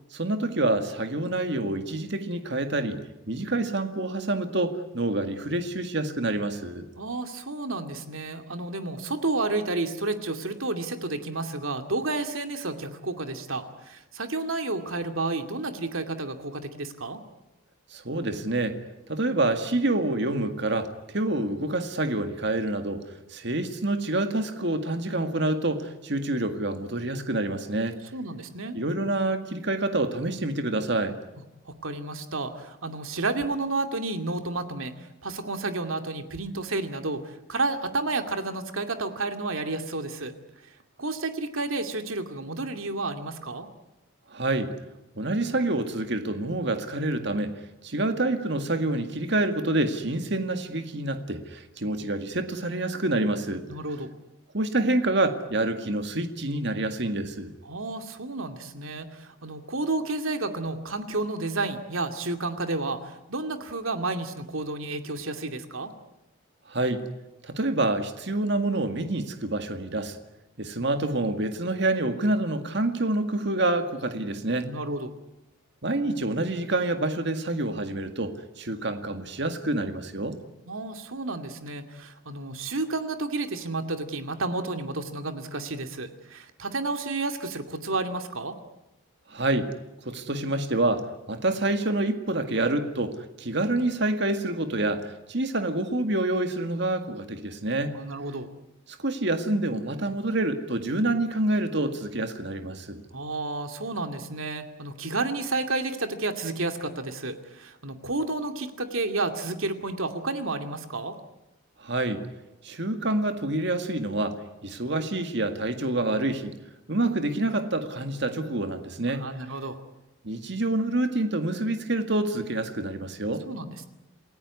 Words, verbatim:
そんな時は作業内容を一時的に変えたり、短い散歩を挟むと脳がリフレッシュしやすくなります。ああ、そうなんですね。あの、でも、外を歩いたりストレッチをするとリセットできますが、動画や エスエヌエス は逆効果でした。作業内容を変える場合、どんな切り替え方が効果的ですか？そうですね。例えば資料を読むから手を動かす作業に変えるなど、性質の違うタスクを短時間行うと集中力が戻りやすくなりますね。そうなんですね。いろいろな切り替え方を試してみてください。あ、わかりました。あの、調べ物の後にノートまとめ、パソコン作業の後にプリント整理など、から頭や体の使い方を変えるのはやりやすそうです。こうした切り替えで集中力が戻る理由はありますか？はい。同じ作業を続けると脳が疲れるため、違うタイプの作業に切り替えることで新鮮な刺激になって気持ちがリセットされやすくなります。なるほど。こうした変化がやる気のスイッチになりやすいんです。ああ、そうなんですね。あの、行動経済学の環境のデザインや習慣化では、どんな工夫が毎日の行動に影響しやすいですか？はい。例えば必要なものを目につく場所に出す。スマートフォンを別の部屋に置くなどの環境の工夫が効果的ですね。なるほど。毎日同じ時間や場所で作業を始めると習慣化もしやすくなりますよ。ああ、そうなんですね。あの、習慣が途切れてしまった時、また元に戻すのが難しいです。立て直しやすくするコツはありますか？はい。コツとしましては、また最初の一歩だけやると気軽に再開することや、小さなご褒美を用意するのが効果的ですあ、ね。なるほど。少し休んでもまた戻れると柔軟に考えると続けやすくなります。ああ、そうなんですね。あの、気軽に再開できた時は続けやすかったです。あの、行動のきっかけや続けるポイントは他にもありますか？はい。習慣が途切れやすいのは、忙しい日や体調が悪い日、うまくできなかったと感じた直後なんですね。ああ、なるほど。日常のルーティンと結びつけると続けやすくなりますよ。そうなんですね。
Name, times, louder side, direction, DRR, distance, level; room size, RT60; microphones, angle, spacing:
voice 1, 0.1-3.0 3.3-6.9 17.9-18.8 19.1-28.0 28.7-31.2 44.3-44.7 45.2-47.5 47.8-53.6 54.5-57.5 66.7-67.0 67.4-70.2 70.6-74.7 75.8-80.4 89.3-89.7 90.0-98.0 99.0-103.0 111.8-112.2 112.6-116.5 116.9-119.2 120.2-123.5, right 2 dB, 50° right, 8 dB, 1.9 m, -27 dB
voice 2, 7.0-17.2 28.1-28.8 31.7-40.3 41.0-43.7 53.7-54.1 57.6-65.9 74.6-75.1 80.7-88.6 97.9-98.5 103.1-111.2 119.1-119.8 123.5-123.9, right 2 dB, 70° right, 7 dB, 2.4 m, -31 dB
28.0 x 17.0 x 9.7 m, 0.96 s
head